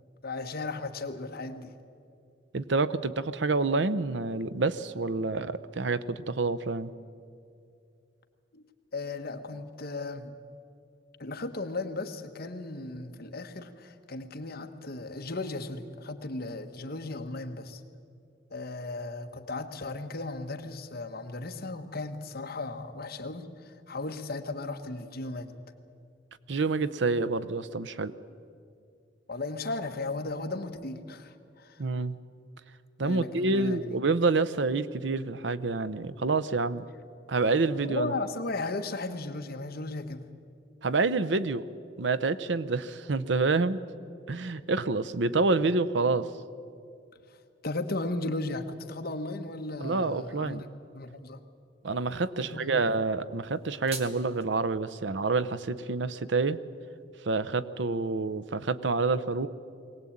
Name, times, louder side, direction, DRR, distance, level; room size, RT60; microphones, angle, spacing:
voice 1, 0.2-1.7 8.5-8.6 8.9-10.3 11.2-17.8 18.5-25.6 29.3-31.8 33.0-34.0 37.8-40.3 47.3-50.7 50.9-51.4 52.4-52.8, left 2 dB, 55° left, 6 dB, 1.3 m, -36 dB
voice 2, 2.5-6.9 26.5-28.1 31.8-32.1 33.0-36.8 37.3-38.1 40.8-41.6 42.0-43.8 44.3-46.3 49.8-50.6 51.8-56.6 57.2-59.5, right 3 dB, 70° right, 15 dB, 0.7 m, -28 dB
sound 1, 53.4-54.4, right 4 dB, 35° right, 1.9 m, -42 dB
22.0 x 18.0 x 8.7 m, 2.4 s
head